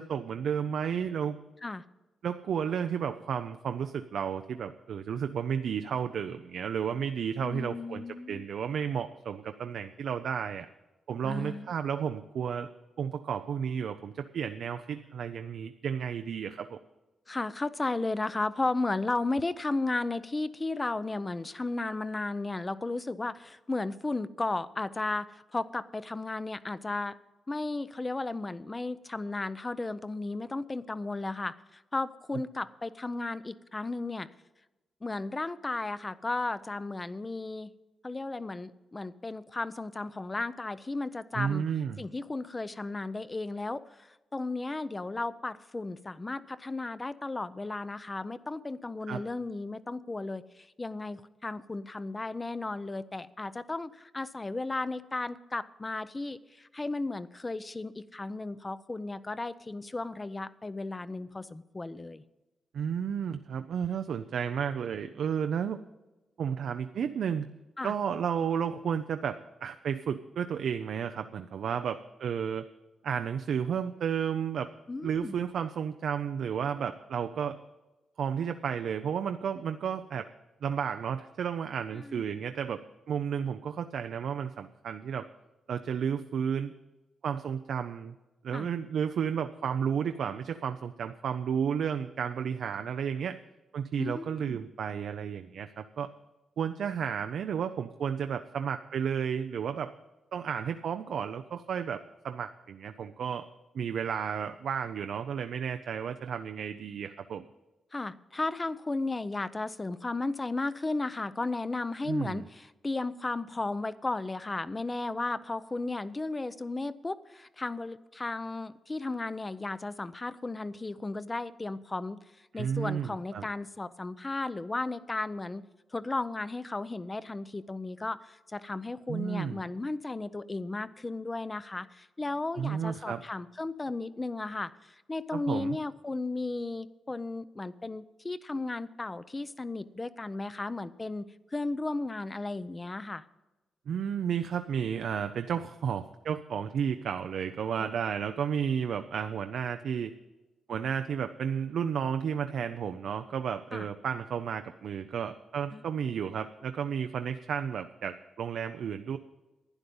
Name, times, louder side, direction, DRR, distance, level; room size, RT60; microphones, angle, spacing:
voice 1, 0.0-1.4 2.2-10.7 11.1-12.7 13.0-16.8 41.3-42.0 49.1-49.2 62.7-65.8 66.4-67.5 67.8-72.7 73.0-74.7 75.0-77.6 78.2-80.2 80.6-82.8 83.1-85.3 85.7-86.7 87.2-88.1 88.4-93.4 93.7-96.1 96.6-99.9 100.3-102.0 102.2-103.5 103.7-107.4 112.1-112.5 122.5-123.5 129.1-129.6 132.6-133.2 135.3-135.8 143.9-150.1 150.7-159.2, right 7 dB, 70° right, 8 dB, 0.5 m, -32 dB
voice 2, 7.4-8.5 11.2-11.7 17.3-27.2 27.5-34.3 35.0-37.7 38.0-41.6 42.0-62.2 67.8-67.9 74.9-75.4 81.9-82.3 88.5-88.7 94.0-94.6 107.9-122.2 122.5-125.6 125.9-143.2 147.8-147.9 153.7-153.9 155.7-155.8, left 2 dB, 25° left, 15 dB, 0.6 m, -34 dB
11.5 x 9.8 x 5.4 m, 1.1 s
cardioid pair, 100°, 0 cm